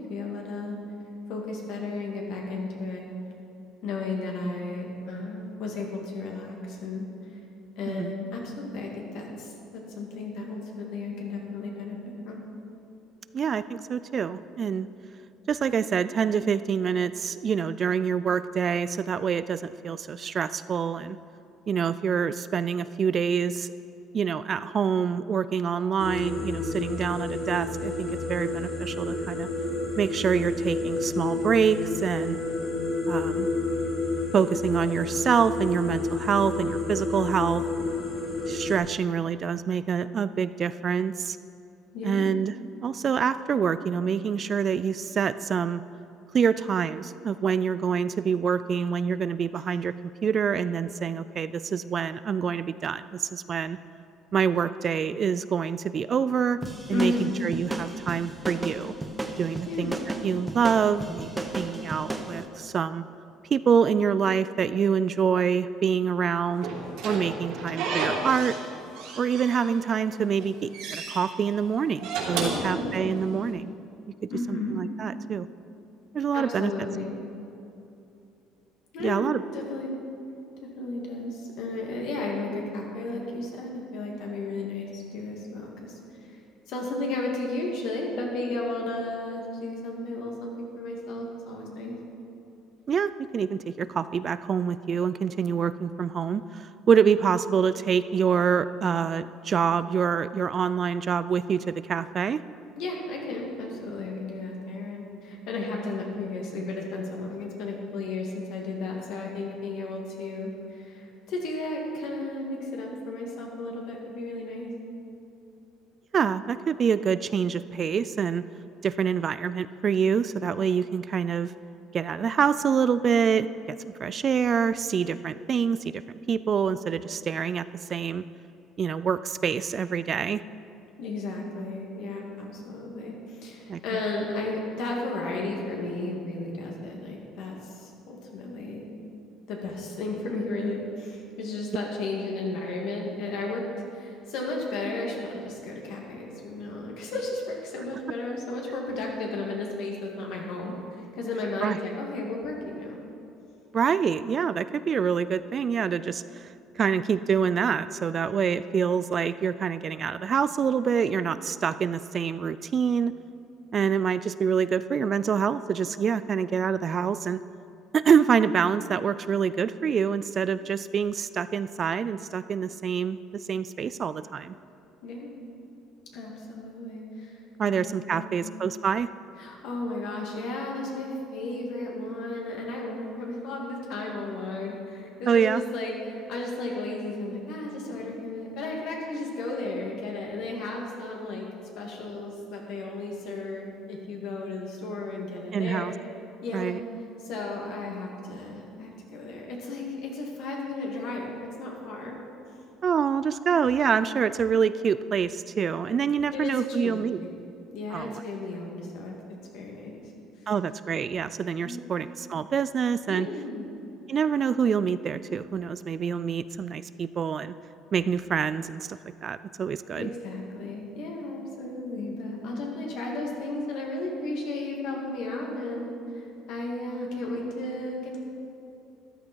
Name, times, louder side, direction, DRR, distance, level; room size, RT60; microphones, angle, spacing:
voice 1, 0.1-0.8 1.3-3.0 3.8-7.4 7.8-12.4 41.9-42.3 56.9-57.5 59.6-59.9 72.3-73.5 74.3-74.8 76.3-77.1 78.9-79.9 80.6-86.4 86.7-91.9 102.7-114.7 131.0-138.9 139.5-143.6 143.9-153.0 175.0-175.3 176.1-178.5 179.4-185.4 185.7-191.5 191.7-195.9 196.4-196.8 197.2-201.3 201.6-202.2 206.3-207.4 207.7-209.1 209.5-209.9 211.6-211.9 213.1-213.7 220.0-225.9 226.1-228.2, left 2 dB, 65° left, 0 dB, 2.6 m, -34 dB
voice 2, 13.3-14.9 15.5-21.2 21.7-23.7 24.1-29.5 30.0-32.4 33.1-33.5 34.3-37.6 38.5-41.4 42.0-42.5 42.8-45.8 46.3-49.9 50.2-53.8 54.3-56.6 56.9-58.9 59.4-60.0 60.2-63.0 63.5-66.7 67.0-68.6 69.2-73.7 74.5-75.5 76.1-76.7 79.0-79.4 92.9-102.4 116.1-118.4 118.8-121.5 121.9-123.5 124.0-126.0 126.3-128.2 128.8-130.4 133.7-133.8 151.6-151.8 153.7-163.1 163.7-167.4 167.9-174.5 177.6-179.1 185.3-185.6 195.5-195.9 196.5-196.8 202.8-207.2 207.9-208.2 210.5-213.3 214.1-217.5 217.9-220.1, right 7 dB, 30° right, 15 dB, 0.3 m, -26 dB
sound 1, 26.0-38.8, left 2 dB, 50° left, 2.5 m, -30 dB
sound 2, 56.6-62.4, right 2 dB, 10° right, 0.9 m, -34 dB
Slam / Squeak, 66.6-68.6 68.9-69.9 70.3-71.2 71.9-73.4, right 3 dB, 80° right, 2.9 m, -32 dB
13.5 x 12.0 x 4.6 m, 2.7 s
cardioid pair, 150°, 0 cm